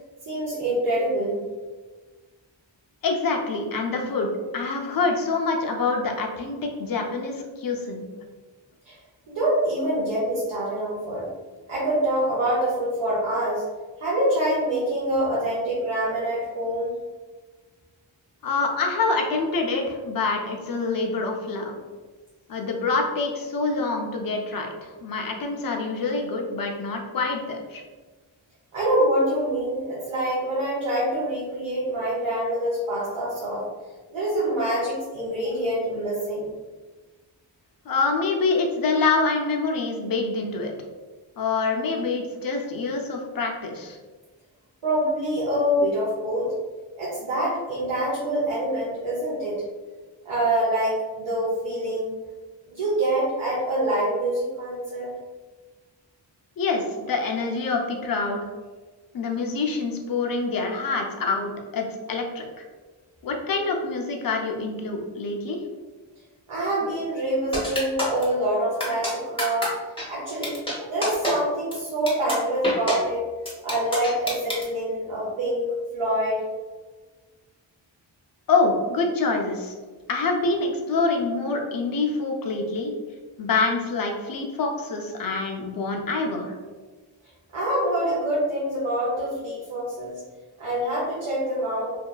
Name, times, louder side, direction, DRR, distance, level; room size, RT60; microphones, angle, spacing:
voice 1, 0.3-1.5 8.8-9.0 9.3-11.3 11.7-13.6 14.0-16.9 28.7-33.6 34.1-36.6 44.8-46.5 47.0-49.6 50.2-52.2 52.7-55.1 66.5-69.7 70.1-73.3 73.6-76.5 87.5-90.2 90.6-91.9, right 1 dB, 90° right, -7 dB, 0.8 m, -25 dB
voice 2, 3.0-8.1 18.4-21.8 22.5-27.8 37.9-40.7 41.4-44.0 56.6-58.4 59.1-62.6 63.2-65.6 78.5-79.7 80.1-82.9 83.4-86.6, left 3 dB, 45° left, 1 dB, 0.5 m, -26 dB
sound 1, 67.5-68.2 68.8-69.1 69.4-69.7 70.0-70.1 70.4-70.7 71.0-71.3 71.7-71.8 72.1-72.3 72.6-72.9 73.5-74.6, equal, 10° left, 1.0 m, -26 dB
2.7 x 2.2 x 2.2 m, 1.3 s
wide cardioid pair, 60°, 47 cm